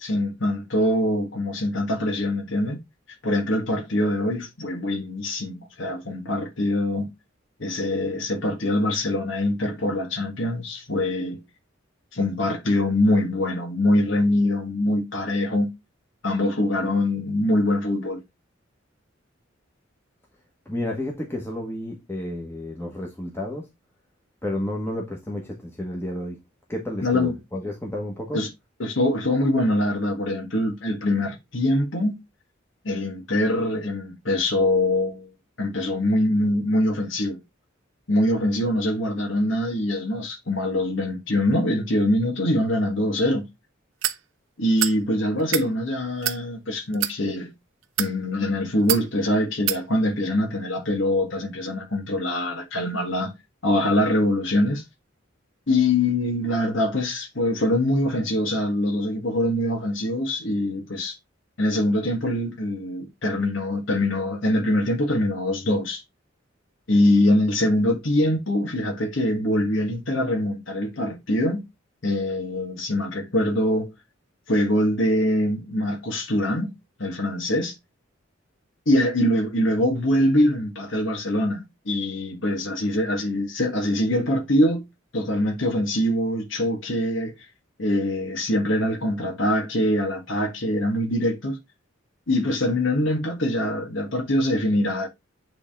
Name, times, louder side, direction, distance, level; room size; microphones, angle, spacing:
voice 1, 0.0-2.8 3.2-7.1 7.6-11.4 12.1-15.7 16.2-18.2 27.0-27.4 28.3-28.5 28.8-32.1 32.8-35.3 35.6-37.4 38.1-43.4 44.6-47.5 48.0-53.3 53.6-54.8 55.7-61.2 61.6-66.0 66.9-71.6 72.0-73.9 74.5-76.7 77.0-77.7 78.9-84.8 85.1-87.3 87.8-91.6 92.3-95.1, left 1 dB, 70° left, 1.5 m, -23 dB
voice 2, 20.7-23.7 24.4-26.4 26.7-28.4, left 1 dB, 15° left, 1.2 m, -31 dB
sound 1, 44.0-44.2 44.8-45.0 45.4-45.7 46.2-46.4 46.9-47.1 47.8-48.1 48.9-49.0 49.7-49.8, right 12 dB, 75° right, 0.7 m, -25 dB
8.1 x 3.5 x 3.5 m
head